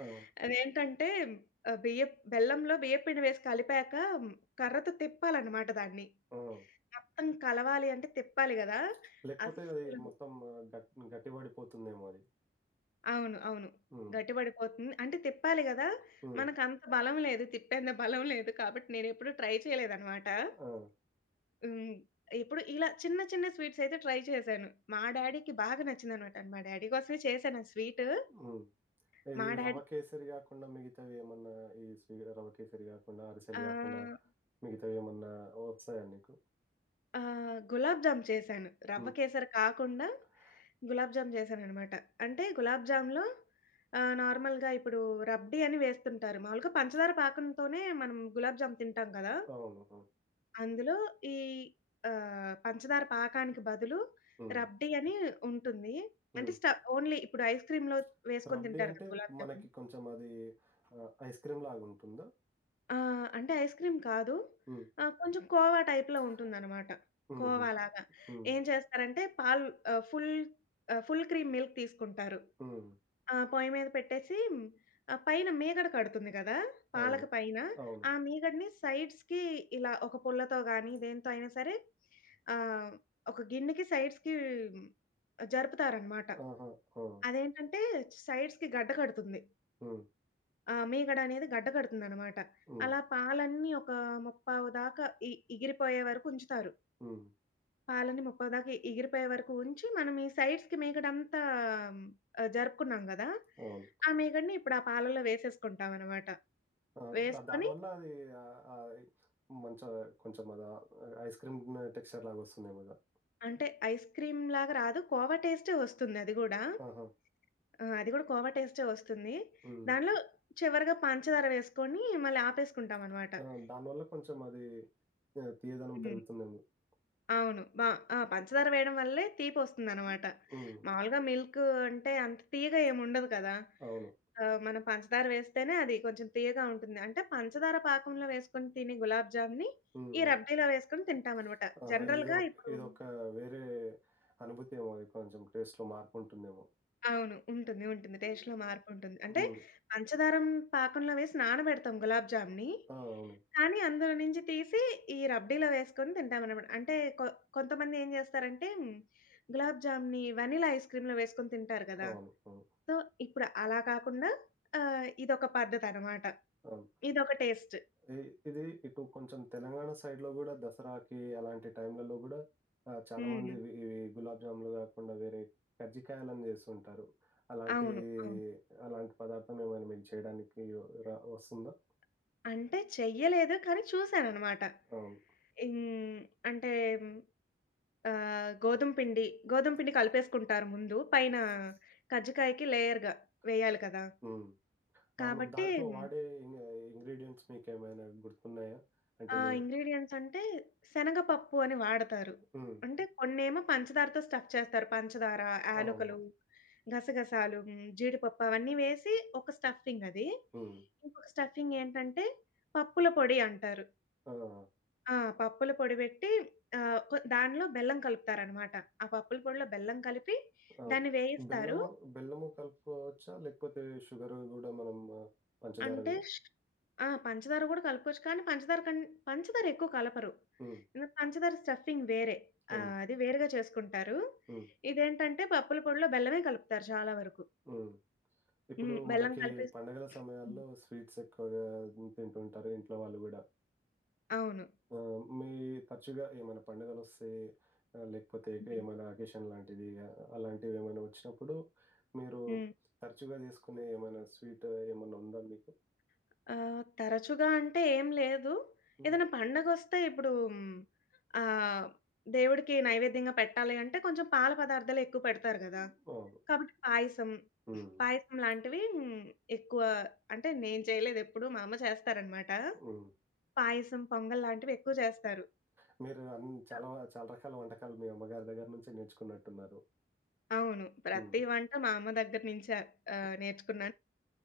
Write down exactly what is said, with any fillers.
ఓహ్! అదేంటంటే ఆహ్, బియ్యప్ బెల్లంలో బియ్యపిండి వేసి కలిపాక కర్రతో తిప్పాలన్నమాట దాన్ని. ఓహ్! మొత్తం కలవాలి అంటే తిప్పాలి గదా! లేకపోతే అది అస్సలు మొత్తం గట్ గట్టిపడిపోతుందేమో అది. అవును. అవును. హ్మ్. గట్టిపడిపోతుంది. అంటే తిప్పాలి గదా! హ్మ్. మనకంత బలం లేదు. తిప్పేంత బలం లేదు. కాబట్టి నేనెప్పుడు ట్రై చేయలేదన్నమాట. ఆ! హ్మ్. ఇప్పుడు ఇలా చిన్న చిన్న స్వీట్స్ అయితే ట్రై చేశాను. మా డ్యాడీకి బాగా నచ్చిందన్నమాట. మా డ్యాడీ కోసమే చేశాను ఆ స్వీటు. హ్మ్. ఇది మా రవ డ్యాడీ కేసరి గాకుండా మిగతావి ఏమన్నా ఈ స్వీ రవ కేసరి గాకుండా, అరిసెలు గాకుండా ఆహ్, మిగతావేమన్నా వస్తాయా నీకు? ఆహ్, గులాబ్ జామ్ చేశాను. రవ్వ హ్మ్. కేసరి కాకుండా గులాబ్ జామ్ చేశాననమాట. అంటే గులాబ్ జామ్‌లో ఆహ్, నార్మల్‌గా ఇప్పుడు రబ్డీ అని వేస్తుంటారు. మామూలుగా పంచదార పాకంతోనే మనం గులాబ్ జామ్ తింటాం కదా! అవును. అవును. అందులో ఈ ఆహ్, పంచదార పాకానికి బదులు హ్మ్. రబ్డీ అని ఉంటుంది. అంటే హ్మ్. స్ట ఓన్లీ ఇప్పుడు ఐస్ క్రీమ్‌లో వేసుకొని రబ్డీ తింటారు అంటే కదా! గులాబ్ జామున్. మనకి కొంచెం అది ఆహ్, ఐస్ క్రీమ్ లాగుంటుందా? ఆ! అంటే ఐస్ క్రీమ్ కాదు. హ్మ్. ఆహ్, కొంచెం కోవా టైప్‌లో ఉంటుందనమాట. హుహు. కోవాలాగా. హ్మ్. ఏం చేస్తారంటే పాలు ఆహ్, ఫుల్ ఆహ్, ఫుల్ క్రీమ్ మిల్క్ తీసుకుంటారు. హ్మ్. ఆ! పొయ్యి మీద పెట్టేసి ఆహ్, పైన మీగడ కడుతుంది గదా! అవును. పాలకి పైన. అవును. ఆ మీగడని సైడ్స్‌కి ఇలా ఒక పుల్లతో గానీ, దేనితో అయినా సరే ఆహ్, ఒక గిన్నెకి సైడ్స్‌కి జరుపుతారనమాట. ఆహా! ఆ! అదేంటంటే సైడ్స్‌కి గడ్డ కడుతుంది. హ్మ్. ఆ! మీగడ అనేది గడ్డ కడుతుందనమాట. హ్మ్. అలా పాలన్నీ ఒక ముప్పావు దాకా ఇ ఇగిరిపోయే వరకు ఉంచుతారు. హ్మ్. పాలని ముప్పావు దాకా ఎగిరిపోయే వరకు ఉంచి, మనం ఈ సైడ్స్‌కి మీగడంతా ఆహ్, జరుపుకున్నాం గదా! అవును. ఆ మీగడని ఇప్పుడు ఆ పాలల్లో వేసేసుకుంటామనమాట. ఆ! ద వేసుకొని దానివల్ల అది ఆహ్, ఆహ్, మంచిగా కొంచెం అది ఆహ్, ఐస్ క్రీమ్ టెక్స్చర్ లాగా వస్తుందేమో ఇగ. అంటే ఐస్ క్రీమ్‌లాగా రాదు. కోవా టేస్టే వస్తుంది అది గూడా. ఆహా! ఆ! అది గూడా కోవా టేస్టే వస్తుంది. హ్మ్. దానిలో చివరగా పంచదార వేసుకొని మళ్ళీ ఆపేసుకుంటామనమాట. ఆ! దానివల్ల కొంచెం అది ఆహ్, తీయదనం హ్మ్. పెరుగుతుందేమో. అవును. బా ఆ! పంచదార వేయడం వల్లే తీపొస్తుందనమాట. హ్మ్. మామూలుగా మిల్క్ అంటే అంత తీయగా ఏముండదు కదా! అవును. ఆహ్, మనం పంచదార వేస్తేనే అది కొంచెం తీయగా ఉంటుంది. అంటే పంచదార పాకంలో వేసుకొని తినే గులాబ్ జామ్‌ని హ్మ్. ఈ హ్మ్. రబ్డీలో వేసుకొని తింటామనమాట. ఆహా! ఇదో జనరల్‌గా ఇప్పుడు ఇదొక వేరే అనుభూతేమో అది కొంచెం టేస్ట్‌లో మార్పుంటుందేమో. అవును. ఉంటుంది. ఉంటుంది. టేస్ట్‌లో మార్పుంటుంది. అంటే హ్మ్. పంచదారం పాకంలో వేసి నానబెడతాం గులాబ్ జామ్‌ని. ఆ! అవును. కానీ అందులో నుంచి తీసి ఈ రబ్డీలో వేసుకొని తింటామనమాట. అంటే కొ కొంతమంది ఏం జేస్తారంటే గులాబ్ జామ్‌ని వెనిలా ఐస్ క్రీమ్‌లో వేసుకొని తింటారు గదా! అవును. అవును. సో, ఇప్పుడు అలా కాకుండా ఆహ్, ఇదొక పద్ధతనమాట. అవును. ఇదొక టేస్ట్. ఇ ఇది ఇటు కొంచెం తెలంగాణ సైడ్‌లో గూడా దసరాకి అలాంటి టైంలలో గూడా ఆహ్, చాలామంది హ్మ్. ఇవి ఇవి గులాబ్ జాములు గాకుండా వేరే కజ్జికాయలని జేస్తుంటారు. అలాంటి అవును. అవును. అలాంటి పదార్థం ఏమైనా మీకు చేయడానికి ర వస్తుందా? అంటే చెయ్యలేదు. కానీ చూసాననమాట. అవును. హ్మ్. అంటే ఆహ్, గోధుమ పిండి, గోధుమ పిండి కలిపేసుకుంటారు ముందు. పైన కజ్జికాయకి లేయర్‌గా వేయాలి కదా! హ్మ్. దాన్ కాబట్టి దాంట్లో వాడే ఇంగ ఇంగ్రీడియెంట్స్ మీకేమైనా గుర్తున్నాయా? అంటే ఆ మీ ఇంగ్రీడియెంట్స్ అంటే శనగపప్పు అని వాడతారు. హ్మ్. అంటే కొన్నేమో పంచదారతో స్టఫ్ చేస్తారు. పంచదార, అవును. యాలకులు, గసగసాలు, హ్మ్, జీడిపప్పు అవన్నీ వేసి ఒక స్టఫింగ్ అది. హ్మ్. ఇంకొక స్టఫింగ్ ఏంటంటే పప్పుల పొడి అంటారు. ఆ! ఆ! పప్పుల పొడి పెట్టి ఆహ్, కొ దానిలో బెల్లం కలుపుతారనమాట. ఆ పప్పుల పొడిలో బెల్లం కలిపి ఆ! దాన్ని వేయిస్తారు. బెల్లము, బెల్లము కలుపుకోవచ్చా? లేకపోతే షుగరు గూడా మనం ఆ, పంచదార అంటే గూడా ష్ ఆ! పంచదార గూడా కలుపుకోవచ్చు. కానీ పంచదార కన్ పంచదార ఎక్కువ కలపరు. హ్మ్. ఎందుకంటే పంచదార స్టఫింగ్ వేరే. అవును. ఆహ్, అది వేరుగా చేసుకుంటారు. హ్మ్. ఇదేంటంటే పప్పుల పొడిలో బెల్లమే కలుపుతారు చాలా వరకు. హ్మ్. ఇప్పుడు హ్మ్. బెల్లం మనకి కలిపేసి పండగల హ్మ్. సమయాల్లో స్వీట్స్ ఎక్కువగా తింటుంటారు ఇంట్లో వాళ్ళు గూడా. అవును. ఆహ్, మీ తరచుగా ఏమైనా పండుగలొస్తే ఆహ్, లేకపోతే హ్మ్. ఏమైనా అకేషన్ లాంటిది ఆహ్, అలాంటివేమైనా వచ్చినప్పుడు మీరు హ్మ్. తరచుగా చేసుకునే ఏమైనా స్వీట్ ఏమన్నా ఉందా మీకు? ఆహ్, తరచుగా అంటే ఏం లేదు. హ్మ్. ఏదైనా పండగొస్తే ఇప్పుడు హ్మ్, ఆహ్, దేవుడికి నైవేద్యంగా పెట్టాలి అంటే కొంచెం పాల పదార్థాలు ఎక్కువ పెడతారు గదా! అవును. కాబట్టి పాయసం, హ్మ్. పాయసం లాంటివి హ్మ్, ఎక్కువ అంటే నేను చేయలేదెప్పుడు మా అమ్మ చేస్తారనమాట. హ్మ్. పాయసం, పొంగల్ లాంటివి ఎక్కువ చేస్తారు. మీరు అన్ని చాలా చాలా రకాల వంటకాలు మీ అమ్మగారి దగ్గర నుంచే నేర్చుకున్నట్టున్నారు. అవును. హ్మ్. ప్రతి వంట మా అమ్మ దగ్గర నుంచే ఆహ్, నేర్చుకున్నాను.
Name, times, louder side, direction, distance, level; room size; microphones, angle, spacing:
voice 1, 0.4-6.1 6.9-9.1 9.4-9.5 9.9-10.1 13.0-13.7 14.1-16.1 16.3-20.6 21.6-22.0 22.3-28.3 29.4-29.8 33.5-34.2 37.1-40.2 40.8-43.4 43.9-49.5 50.5-51.7 52.0-54.1 54.5-56.1 56.4-59.3 62.9-64.5 65.0-67.0 67.4-70.5 70.9-72.4 73.3-74.7 75.1-77.8 78.0-81.8 82.5-83.0 83.3-84.9 85.4-86.4 87.2-89.5 90.7-92.5 92.8-96.7 97.9-103.4 104.0-106.4 107.1-107.7 113.4-116.8 117.8-119.5 119.9-120.3 120.6-123.4 126.0-126.2 127.3-130.4 130.8-133.7 134.4-139.7 140.1-142.9 147.0-149.5 149.9-152.8 153.5-159.0 159.5-162.2 162.9-164.5 164.7-166.4 167.0-167.8 173.2-173.6 177.7-178.4 182.4-184.8 185.6-187.2 188.0-191.8 192.1-194.1 195.2-196.1 199.3-200.6 200.9-202.4 202.8-206.3 206.9-210.4 211.2-212.4 212.7-213.9 215.1-220.5 220.9-221.9 225.8-226.4 227.0-230.4 230.9-234.4 234.8-237.3 238.8-239.7 240.5-240.6 244.3-244.7 252.5-252.7 256.5-258.7 259.0-260.9 261.3-261.9 262.3-265.9 266.5-267.4 268.0-272.8 273.6-275.5 276.7-276.8 280.5-283.9, left 5 dB, 50° left, 0.4 m, -34 dB
voice 2, 6.3-6.6 9.2-12.3 13.9-14.2 16.2-16.5 20.3-20.9 28.1-28.6 29.2-34.1 34.6-36.4 39.0-39.1 40.4-40.6 49.4-50.0 54.4-54.6 56.3-56.6 58.4-62.3 64.7-64.9 67.3-67.7 68.3-68.5 72.6-72.9 76.9-77.2 77.8-78.1 86.3-87.2 89.8-90.0 92.7-92.9 97.0-97.3 103.6-103.9 106.9-109.1 109.5-113.0 116.8-117.1 119.6-120.0 123.4-124.9 125.3-126.6 130.1-130.2 130.5-130.8 133.8-134.1 139.9-140.3 141.8-144.0 144.4-146.7 148.2-148.7 149.3-149.6 152.9-153.4 162.0-162.6 166.6-166.9 168.0-172.4 172.9-175.5 175.8-177.1 177.5-181.7 184.9-185.2 194.2-194.5 194.9-198.8 199.2-199.6 202.5-202.8 205.7-206.1 210.5-210.8 214.3-214.7 220.8-221.0 221.4-225.3 225.6-226.2 230.6-230.8 232.7-232.9 234.5-234.7 237.7-238.0 238.8-243.4 244.9-247.5 247.9-252.6 253.0-255.6 259.0-259.2 265.7-266.4 267.7-268.0 272.7-273.1 275.8-279.8 281.1-281.4, equal, 10° right, 1.5 m, -45 dB
8.3 x 3.4 x 3.3 m
head